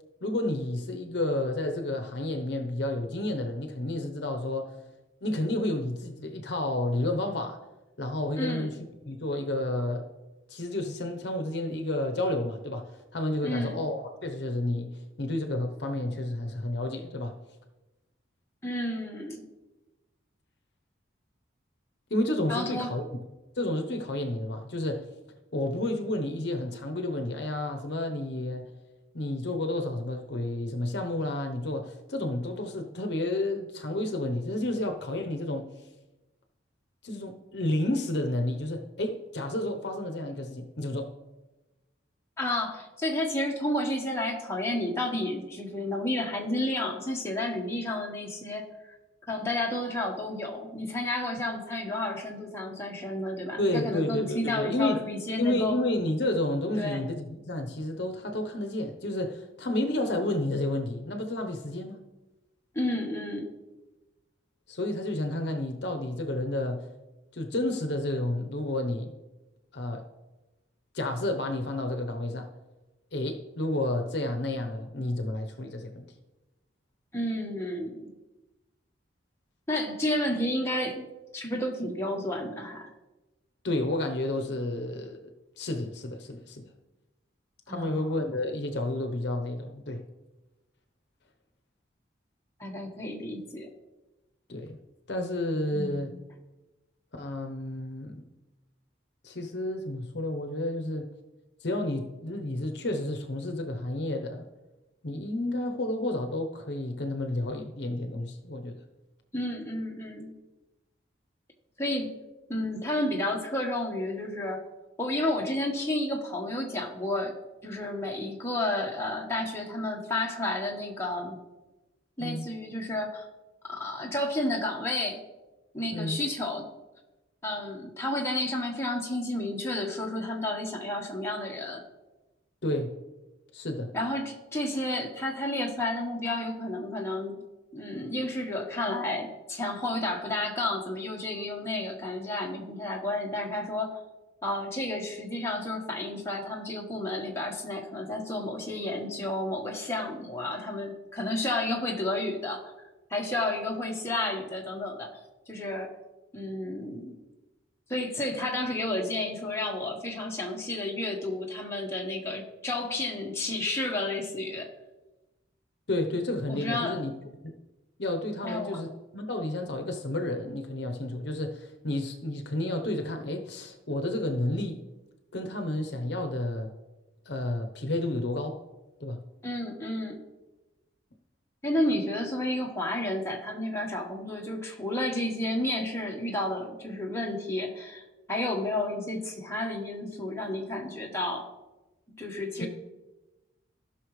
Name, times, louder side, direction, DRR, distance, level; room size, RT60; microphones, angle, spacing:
voice 1, 0.2-4.7 5.2-7.6 8.0-8.8 9.1-10.0 10.5-12.8 13.1-14.9 15.2-17.3 22.1-23.1 23.6-25.0 25.5-28.7 29.1-35.7 37.0-41.1 53.6-55.0 55.4-62.0 64.7-66.8 67.3-69.1 69.7-70.0 70.9-72.5 73.1-76.0 83.6-85.2 85.6-86.6 87.7-90.0 94.5-94.8 95.1-96.1 97.1-98.2 99.2-101.1 101.6-104.5 105.0-108.7 122.2-122.5 125.9-126.2 132.6-132.9 133.5-133.9 165.9-167.1 167.4-167.5 168.0-174.8 175.3-176.7 177.3-178.6 179.0-179.2 192.6-192.7, left 1 dB, 60° left, 4 dB, 0.9 m, -31 dB
voice 2, 8.4-8.7 13.4-13.9 18.6-19.4 22.5-22.9 42.4-48.9 49.3-55.8 56.8-57.1 62.7-63.5 77.1-78.1 79.7-82.9 87.7-88.2 92.6-93.7 95.7-96.1 109.3-110.3 111.8-112.1 112.5-114.6 115.0-117.3 117.6-121.4 122.2-123.3 123.7-125.2 125.7-126.7 127.4-131.8 133.9-137.4 137.7-144.0 144.4-152.7 153.1-155.1 155.5-156.0 156.3-157.2 157.9-164.7 166.5-167.0 168.4-168.8 179.4-180.2 181.6-188.0 188.3-191.5 192.2-192.7, left 1 dB, 15° left, -1 dB, 1.2 m, -31 dB
16.0 x 6.0 x 3.2 m, 1.1 s
head